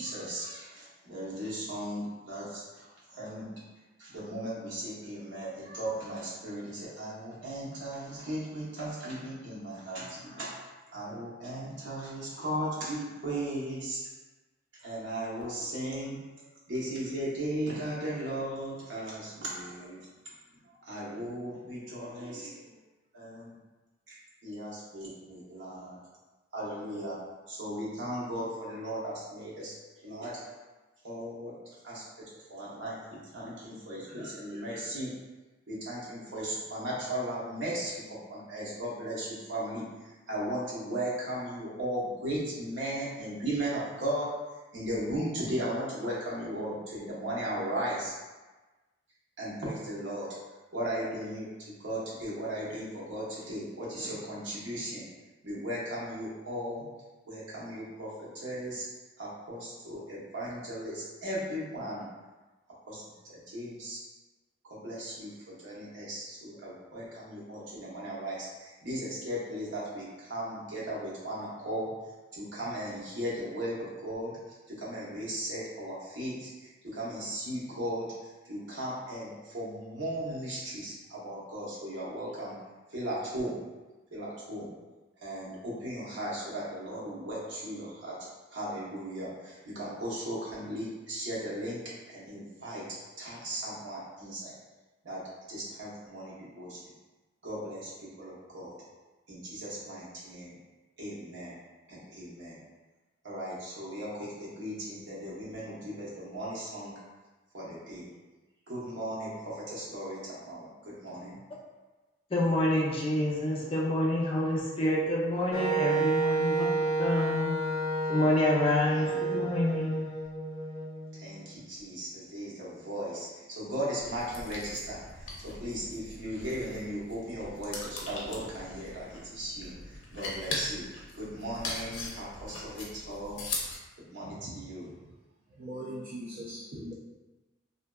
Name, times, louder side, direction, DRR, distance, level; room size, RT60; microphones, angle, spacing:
voice 1, 0.0-3.5 4.0-10.6 10.9-14.1 14.8-20.3 20.6-22.7 23.1-23.6 24.1-24.2 24.4-26.0 26.5-27.2 27.5-30.4 31.0-32.0 32.5-35.1 35.7-44.3 44.7-48.1 49.4-50.3 50.7-55.0 55.4-56.9 57.2-58.9 59.2-62.1 62.9-63.0 63.3-64.0 64.6-71.9 72.3-82.6 82.9-83.6 84.1-84.7 85.2-91.8 92.1-92.8 93.2-94.5 95.0-96.8 97.4-98.8 99.3-100.5 101.0-101.6 101.9-102.6 103.2-107.0 107.5-108.1 108.7-111.4 118.9-119.4 121.1-133.4 134.0-134.9, right 1 dB, 70° right, -6 dB, 0.8 m, -37 dB
voice 2, 112.3-117.6 118.1-120.1, left 1 dB, 30° left, -3 dB, 0.4 m, -28 dB
Wind instrument woodwind instrument, 115.5-121.3, right 2 dB, 15° right, 1.1 m, -30 dB
sound 1, 124.0-133.8, left 2 dB, 85° left, 0.5 m, -40 dB
voice 3, 135.6-136.9, equal, 45° right, -6 dB, 0.4 m, -40 dB
2.7 x 2.2 x 2.2 m, 1.2 s
head